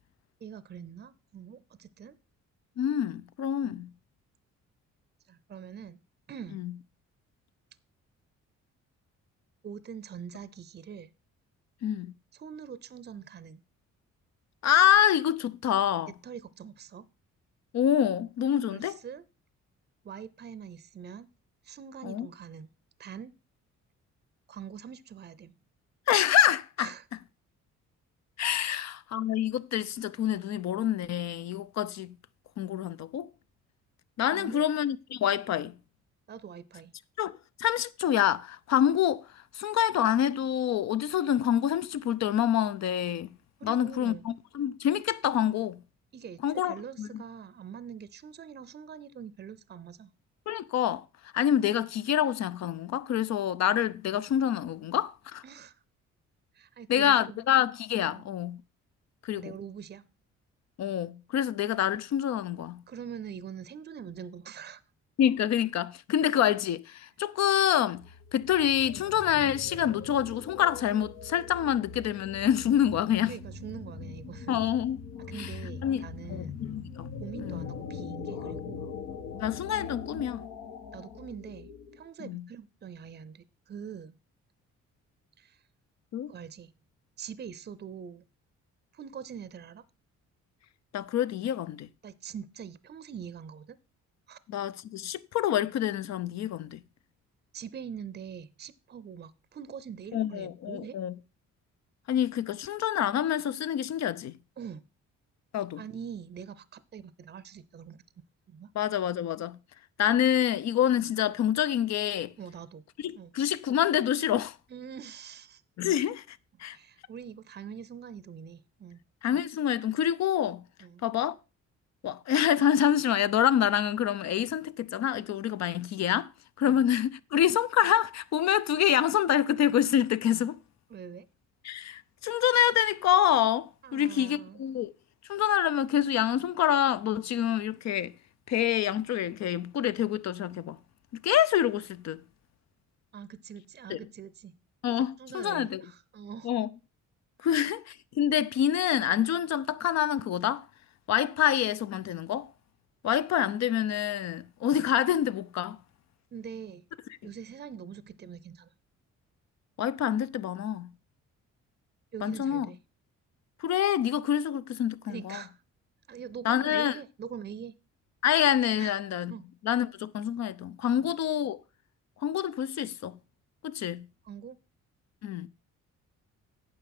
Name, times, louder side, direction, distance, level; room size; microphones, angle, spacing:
voice 1, 0.4-2.2 3.6-3.9 5.3-6.0 6.3-6.6 9.6-11.1 12.3-13.6 16.2-17.1 18.7-19.2 20.0-21.3 21.6-22.7 23.0-23.3 24.5-25.5 26.8-27.0 28.6-28.9 34.3-34.7 36.3-36.9 43.6-44.2 46.1-50.1 55.4-55.8 56.5-57.4 58.1-58.2 59.3-60.1 62.9-64.8 73.3-74.6 75.3-76.6 77.1-78.9 80.9-84.2 85.4-85.6 86.3-86.7 87.2-88.2 88.9-89.9 92.0-93.8 94.3-94.4 97.5-101.0 104.6-104.8 105.8-108.0 108.5-108.7 112.4-112.8 113.2-113.3 114.7-115.6 116.7-119.0 120.8-121.0 126.6-126.9 130.9-131.3 133.8-134.6 143.1-144.5 145.2-146.5 156.3-156.8 157.2-158.7 162.1-162.8 165.1-165.6 166.1-167.8 168.8-168.9 169.3-169.5 170.9-171.1 174.2-174.6, right 7 dB, 35° right, 0.6 m, -43 dB
voice 2, 2.8-3.9 6.5-6.7 11.8-12.1 14.6-16.1 17.7-19.0 22.0-22.3 26.1-26.9 28.4-32.1 32.6-33.3 34.2-35.7 37.2-43.3 43.6-45.8 46.4-47.2 50.5-51.0 51.3-55.4 56.9-58.6 59.2-59.5 60.8-62.8 65.2-68.0 68.3-73.4 74.5-75.0 75.4-75.5 75.8-77.1 77.4-77.7 79.4-80.5 82.2-82.4 86.1-86.3 90.9-91.9 94.5-96.8 100.1-101.1 102.1-104.4 105.5-105.8 108.8-109.6 110.0-112.3 113.0-114.6 115.8-116.8 119.2-120.6 121.0-121.3 122.0-126.3 126.6-130.6 131.6-134.9 135.3-138.1 138.5-140.8 141.1-142.2 143.9-144.0 144.8-145.8 146.4-146.7 147.4-150.7 151.1-152.5 153.0-155.8 159.8-160.9 162.2-162.7 163.6-165.4 166.4-167.0 168.2-169.3 169.6-171.6 172.2-173.2 173.6-174.1 175.2-175.5, left 10 dB, 65° left, 0.6 m, -27 dB
sound 1, 67.9-82.1, left 5 dB, 80° left, 1.6 m, -42 dB
9.5 x 6.6 x 5.9 m
cardioid pair, 90°, 30 cm